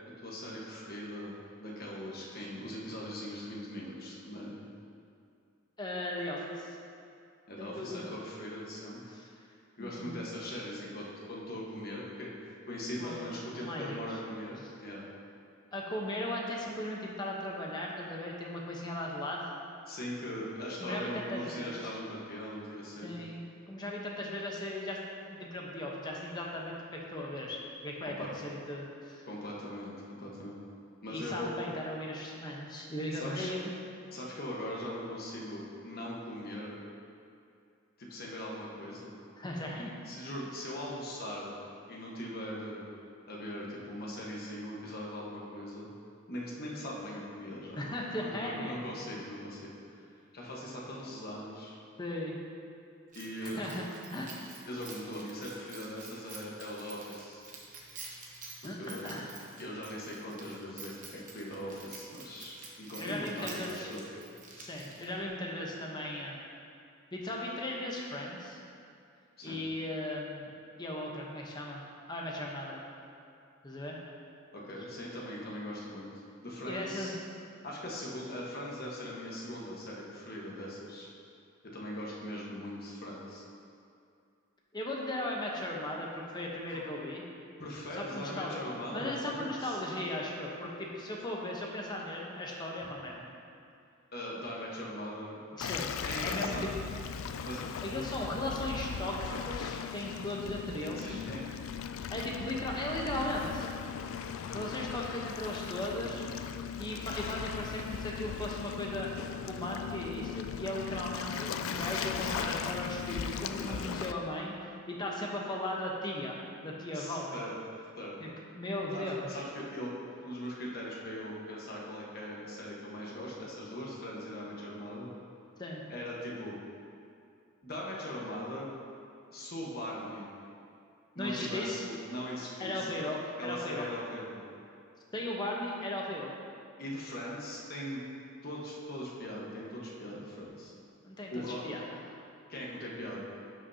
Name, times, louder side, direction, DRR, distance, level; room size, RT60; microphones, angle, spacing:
voice 1, 0.2-4.6 7.5-9.0 9.8-15.0 19.9-23.1 28.1-28.3 29.2-30.6 31.0-31.5 33.1-33.5 34.1-36.8 38.0-39.1 40.0-41.6 41.9-42.8 43.3-45.9 46.3-47.8 48.2-50.0 50.3-51.8 53.1-53.6 54.7-57.4 58.8-59.0 59.6-64.0 69.4-69.6 74.5-76.1 76.4-77.1 77.6-81.1 81.6-83.4 86.7-86.8 87.6-89.8 94.1-95.4 96.0-96.6 97.4-97.6 101.0-101.4 104.5-104.7 113.5-113.8 116.9-117.5 118.0-118.2 118.9-119.9 120.2-125.1 125.9-126.6 127.6-128.7 129.3-130.3 131.1-133.0 133.4-134.4 136.8-138.0 138.4-140.7 141.3-141.6 142.5-143.3, left 1 dB, 50° left, -4 dB, 1.3 m, -40 dB
voice 2, 5.8-6.8 7.6-8.1 9.1-9.3 9.8-10.2 13.0-14.1 14.6-14.7 15.7-19.5 20.8-22.0 23.0-23.4 23.7-25.0 25.3-29.3 31.1-33.7 39.4-39.9 47.8-48.7 49.0-49.1 52.0-52.4 53.4-54.3 58.6-59.3 63.0-63.9 64.6-66.4 67.1-68.6 69.4-70.5 70.8-71.8 72.1-72.8 73.6-74.0 76.7-77.1 84.7-86.1 86.3-87.2 87.8-88.5 88.9-93.3 95.6-95.9 96.2-96.7 97.8-101.3 102.1-103.7 104.5-106.2 106.8-109.1 109.4-116.4 116.6-117.4 118.2-119.4 125.6-125.8 131.2-131.9 132.6-133.9 135.1-136.3 141.0-142.0, left 1 dB, 20° left, -2 dB, 0.9 m, -37 dB
Keys jangling, 53.1-65.3, right 4 dB, 40° right, 1.0 m, -49 dB
Waves surf, 95.6-114.1, left 7 dB, 85° left, 0.3 m, -38 dB
11.0 x 5.5 x 2.8 m, 2.4 s
head